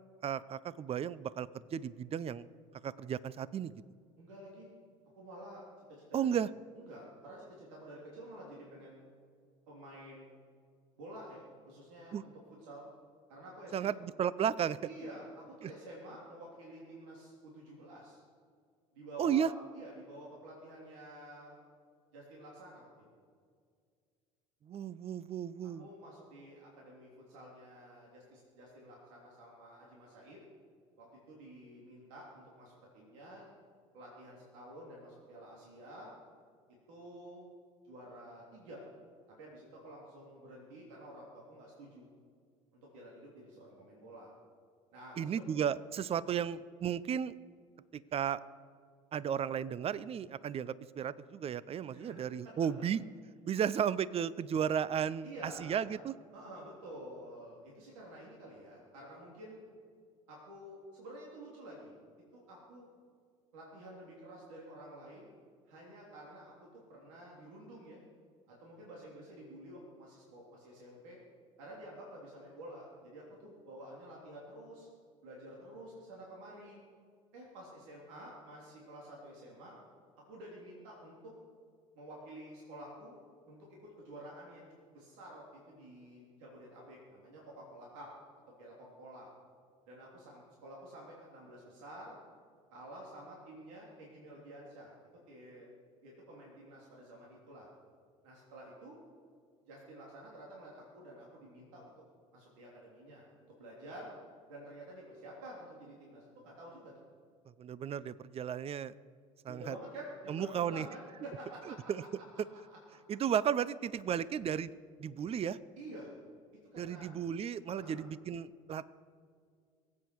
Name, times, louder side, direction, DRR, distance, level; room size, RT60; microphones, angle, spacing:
voice 1, 0.2-2.5 2.8-3.7 6.1-6.5 12.1-12.2 13.7-14.8 19.2-19.5 24.7-25.9 45.2-47.3 47.9-48.4 49.1-53.0 53.5-56.1 107.6-108.9 109.4-109.8 110.3-110.9 111.9-112.0 113.1-114.7 115.0-115.6 116.8-118.9, right 8 dB, 35° right, 18 dB, 0.6 m, -34 dB
voice 2, 4.2-4.7 5.1-5.6 5.9-6.3 6.7-9.0 9.7-10.3 11.0-12.3 12.6-12.9 13.3-13.9 14.8-18.2 18.9-21.6 22.1-23.1 25.6-30.4 31.0-33.5 33.9-36.1 36.9-37.4 37.8-38.8 39.3-42.1 42.7-44.3 44.9-45.5 51.9-52.5 55.2-56.0 56.3-59.7 60.3-61.9 62.3-62.9 63.5-65.3 65.6-68.0 68.5-71.2 71.6-74.9 75.2-76.8 77.3-79.8 80.2-81.3 81.9-83.2 83.5-84.7 84.9-88.1 88.6-89.3 89.9-92.1 92.7-94.9 95.3-95.7 96.0-97.7 98.2-99.0 99.7-101.9 102.3-103.3 103.6-104.1 104.5-106.9 109.5-111.8 115.8-116.1 116.7-117.2 117.7-118.1, right 1 dB, 80° right, -4 dB, 3.3 m, -50 dB
24.5 x 8.5 x 4.6 m, 2.1 s
hypercardioid pair, 80°, 17 cm